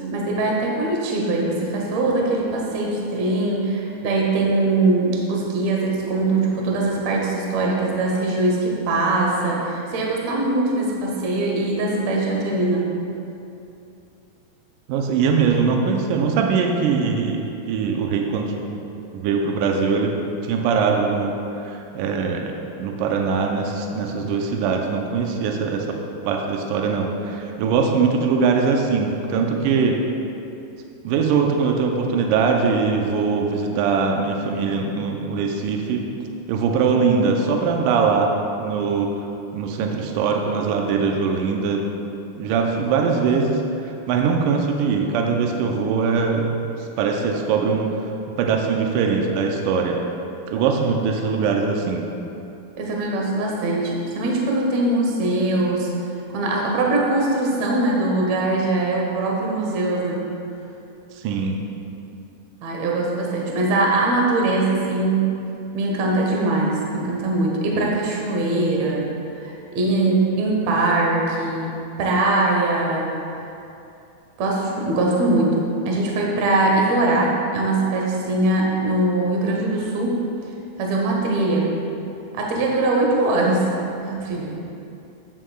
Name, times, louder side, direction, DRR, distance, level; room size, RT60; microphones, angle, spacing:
voice 1, 0.1-12.9 52.8-55.9 56.3-60.2 62.6-65.4 65.7-69.1 69.4-71.7 72.0-73.1 74.4-80.2 80.8-81.7 82.4-83.8 84.0-84.6, right 2 dB, 70° right, -2 dB, 1.7 m, -21 dB
voice 2, 14.9-17.4 17.7-18.8 19.1-20.1 20.4-21.3 21.6-22.5 22.8-26.0 26.3-30.0 31.0-36.0 36.5-38.3 38.6-39.1 39.5-41.8 42.4-43.6 44.1-46.5 47.0-47.9 48.4-50.0 50.5-52.0 61.2-61.6, right 5 dB, 90° right, 1 dB, 1.9 m, -21 dB
14.5 x 7.6 x 2.3 m, 2.7 s
omnidirectional pair, 4.4 m